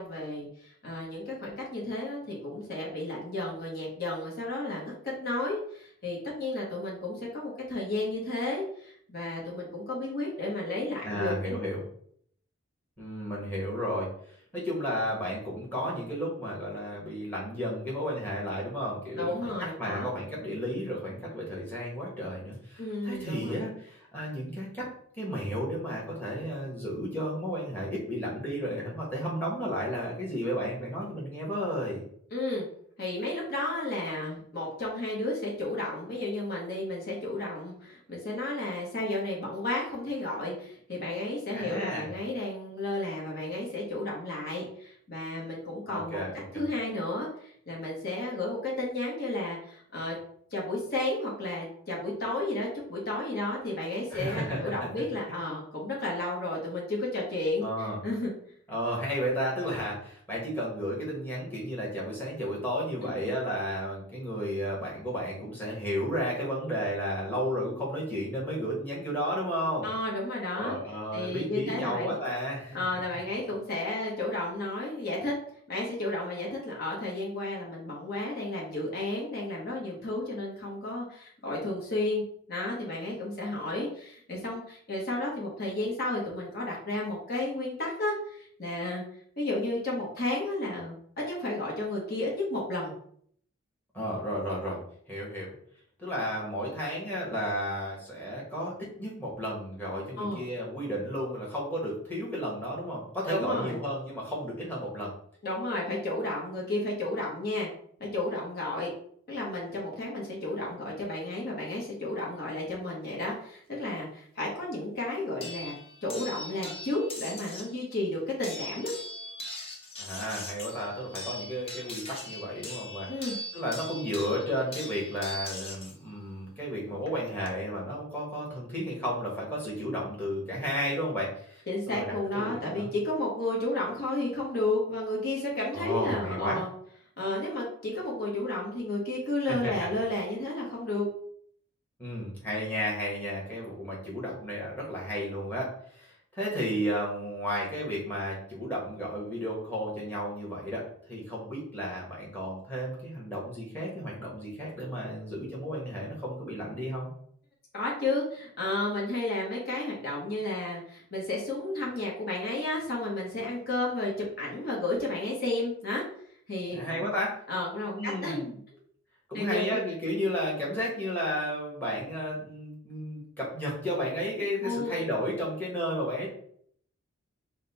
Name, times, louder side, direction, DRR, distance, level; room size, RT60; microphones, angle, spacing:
voice 1, 0.0-11.6 19.2-20.1 22.8-23.6 32.3-32.6 33.0-46.2 46.5-50.2 50.5-58.3 63.2-63.3 69.8-70.8 71.1-72.1 72.7-75.3 75.7-82.2 82.5-89.0 89.4-92.9 100.2-100.4 103.3-103.8 105.4-107.7 108.0-108.9 109.3-115.7 116.0-118.9 123.1-123.4 131.7-136.7 137.2-141.1 157.7-164.1 164.4-166.0 166.5-167.1 167.5-168.6 169.3-169.6 174.6-174.9, left 2 dB, 45° left, -4 dB, 1.1 m, -32 dB
voice 2, 11.0-11.8 13.0-14.1 14.5-19.5 19.8-24.9 25.2-32.0 41.5-42.1 45.9-46.6 54.1-54.7 55.3-55.4 57.6-58.0 58.7-69.9 70.5-72.8 93.9-94.8 95.1-95.5 96.0-105.1 120.0-123.1 123.5-132.9 135.7-136.6 139.5-139.9 142.0-157.1 166.7-167.4 167.9-168.4 169.3-176.3, equal, 10° left, -6 dB, 1.3 m, -33 dB
sound 1, 115.4-117.8 118.4-126.0 127.1-127.5, left 2 dB, 30° left, 0.7 m, -41 dB
5.0 x 2.3 x 4.0 m, 0.63 s
head